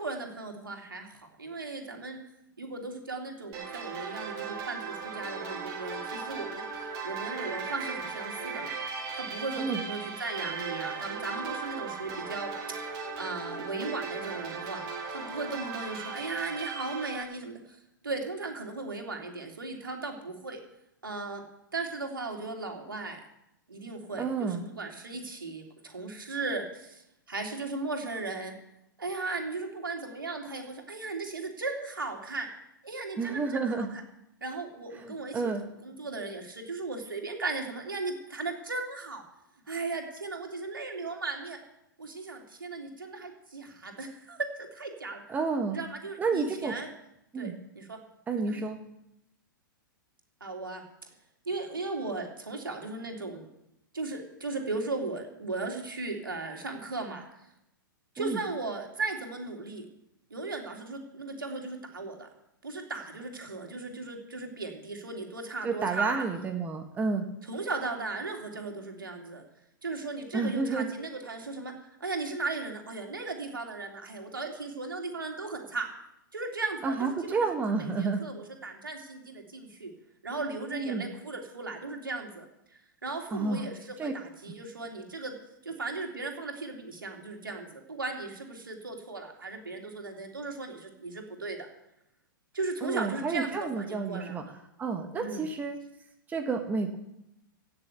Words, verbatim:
中国人的朋友的话还好，因为咱们如果都是交那种像我们一样的就是半途出家的这种中国人，其实我们我们的文化是很相似的，他不会说动不动去赞扬你啊，咱们咱们都是那种属于比较啊、呃、委婉的这种文化，他不会动不动就说哎呀你好美啊你什么的，对，通常可能会委婉一点，所以他倒不会，呃，但是的话，我觉得老外一定会，就是不管是一起从事，还是就是陌生人，哎呀，你就是不管怎么样，他也会说，哎呀，你这鞋子真好看，哎呀，你这个真好看。然后我我跟我一起工作的人也是，就是我随便干点什么，哎呀，你弹的真好，哎呀，天哪，我简直泪流满面。我心想，天哪，你真的还假的？这太假了，哦，你知道吗？就是那你这个，对，你说，哎，你说，啊，我，因为因为我从小就是那种。就是就是，比如说我我要是去呃上课嘛，就算我再怎么努力，永远老师说那个教授就是打我的，不是打就是扯，就是就是就是贬低，说你多差多差。就打压你对吗？嗯。从小到大，任何教授都是这样子，就是说你这个又差劲，那个团说什么？哎呀，你是哪里人呢？哎呀，那个地方的人呢？哎呀，我早就听说那个地方人都很差，就是这样子。啊，还是这样吗？每节课我是胆战心惊的进去，然后流着眼泪哭着出来，都是这样子。然后父母也是会打击，就说你这个就反正就是别人放的屁都比你香，就是这样子。不管你是不是做错了，还是别人都说的对，都是说你是你是不对的，就是从小就是这样子的环境过来的。哦，那其实这个美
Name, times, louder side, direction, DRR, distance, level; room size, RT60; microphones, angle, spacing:
voice 1, 0.0-2.2 2.6-6.6 7.0-8.8 9.1-12.5 13.2-17.8 18.0-20.6 21.0-21.4 21.7-23.2 23.7-28.5 29.0-32.5 32.8-34.0 34.4-35.5 35.8-39.3 39.7-41.6 42.0-45.4 45.7-46.9 47.3-48.0 48.5-48.6 50.4-50.9 51.5-53.5 53.9-57.3 58.1-59.9 60.3-62.3 62.6-66.2 67.4-69.4 69.8-75.9 76.3-79.9 80.2-82.5 83.0-85.4 85.6-91.7 92.5-94.4 95.1-95.4, right 3 dB, 75° right, 3 dB, 3.1 m, -37 dB
sound 1, 3.5-17.2, right 5 dB, 35° right, 3.3 m, -37 dB
voice 2, 24.2-24.6 33.2-33.9 35.0-35.6 45.3-45.8 46.2-46.7 47.3-47.5 48.3-48.8 58.2-58.4 65.6-67.3 70.3-70.9 76.8-78.2 80.7-81.0 83.3-83.6 84.0-84.1 92.8-94.4 94.8-95.8 96.3-97.0, right 4 dB, 15° right, 5 dB, 1.3 m, -30 dB
16.5 x 6.9 x 8.1 m, 0.83 s
figure-of-eight pair, 105°, 11 cm